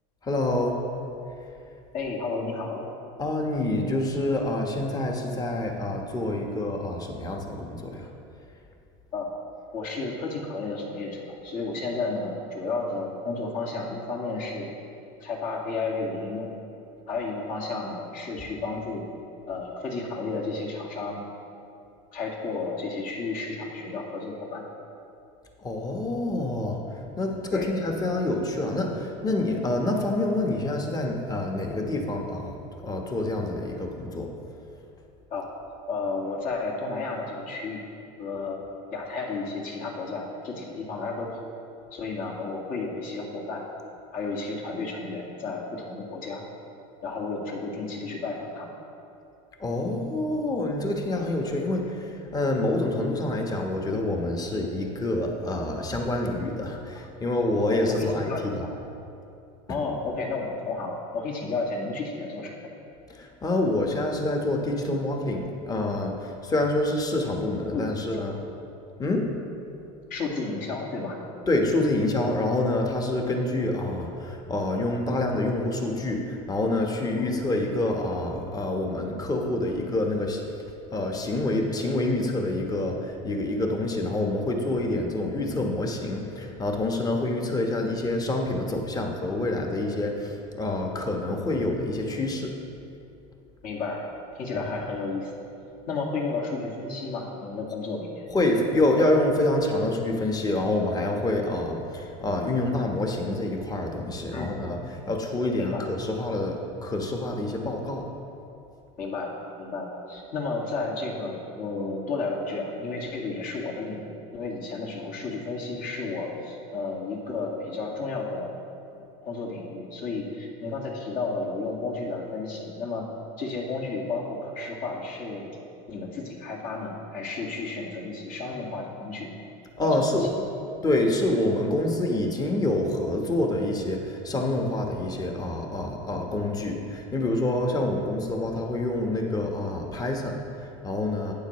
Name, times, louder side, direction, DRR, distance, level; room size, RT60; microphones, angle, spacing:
voice 1, 0.2-0.8 3.2-8.1 25.6-34.3 49.6-58.7 59.7-59.8 63.1-68.4 69.0-69.3 71.5-80.4 80.9-92.5 94.5-94.7 98.3-108.0 129.8-130.5 130.8-141.3, left 2 dB, 20° left, 2 dB, 1.2 m, -27 dB
voice 2, 1.9-2.8 9.1-9.3 9.7-14.7 15.2-16.5 17.1-19.1 19.5-21.2 22.1-24.6 27.5-27.7 35.3-35.5 35.9-37.8 38.2-38.6 38.9-41.4 41.9-43.6 44.1-46.4 47.0-48.8 56.9-57.0 57.7-58.7 59.7-62.8 67.7-68.3 70.1-71.2 77.2-77.3 93.6-94.0 94.3-95.3 95.9-98.3 104.3-104.5 105.6-105.8 109.0-114.1 114.3-118.6 118.9-123.1 123.4-125.5 125.9-129.3 129.8-130.4, left 3 dB, 50° left, -2 dB, 2.1 m, -32 dB
12.0 x 9.2 x 3.1 m, 2.7 s
supercardioid pair, 105°, 18 cm